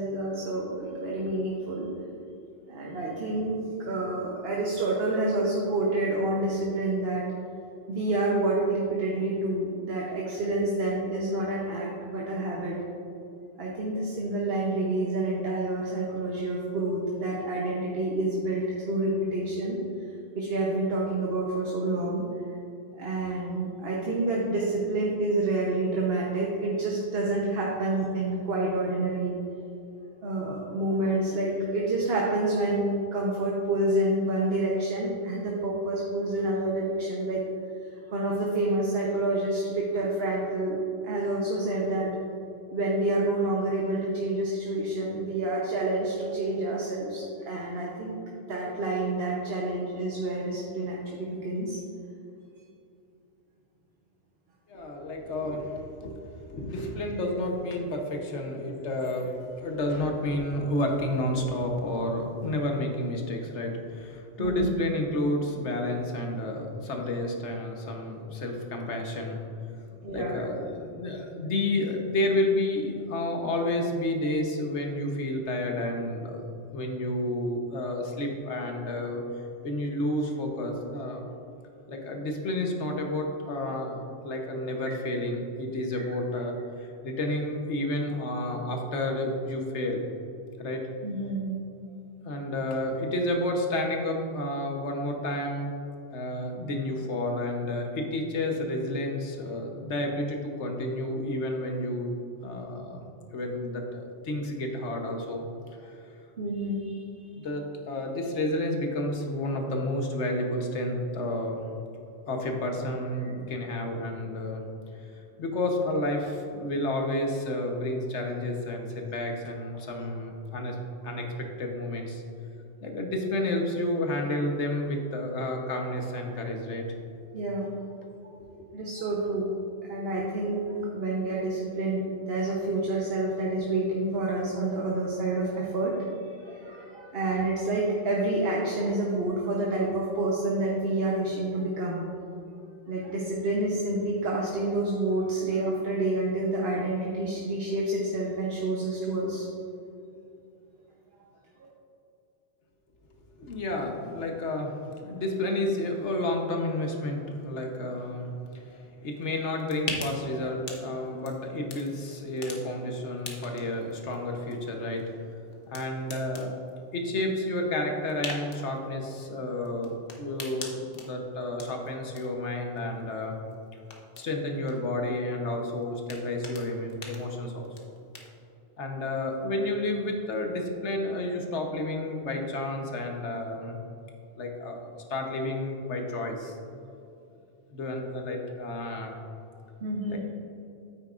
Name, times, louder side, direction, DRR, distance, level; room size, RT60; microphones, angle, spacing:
voice 1, 0.0-1.9 2.7-7.3 7.9-12.8 13.6-20.1 20.3-22.2 22.9-29.4 30.2-37.4 38.1-42.1 42.7-48.2 48.5-51.8 64.4-64.7 70.0-70.4 85.9-86.0 91.0-91.6 106.4-107.0 113.2-113.3 126.3-126.4 127.3-127.7 128.2-128.3 128.7-129.5 129.9-142.0 142.9-149.5 189.8-190.2, right 2 dB, 60° right, -3 dB, 1.2 m, -28 dB
voice 2, 54.7-69.4 70.1-79.2 79.6-81.3 81.9-90.0 90.6-90.9 92.2-95.7 96.1-102.1 102.4-103.0 103.3-105.4 105.8-106.0 107.3-111.6 112.3-114.6 115.4-120.8 121.0-122.2 122.8-126.9 128.6-128.7 153.4-165.1 165.7-166.5 166.9-173.4 174.2-177.7 178.8-183.8 184.4-186.6 187.7-189.2 190.1-190.2, left 1 dB, 80° left, 2 dB, 1.3 m, -31 dB
sound 1, 159.1-178.4, left 3 dB, 55° left, 1.2 m, -44 dB
9.1 x 8.5 x 2.5 m, 2.7 s
omnidirectional pair, 1.2 m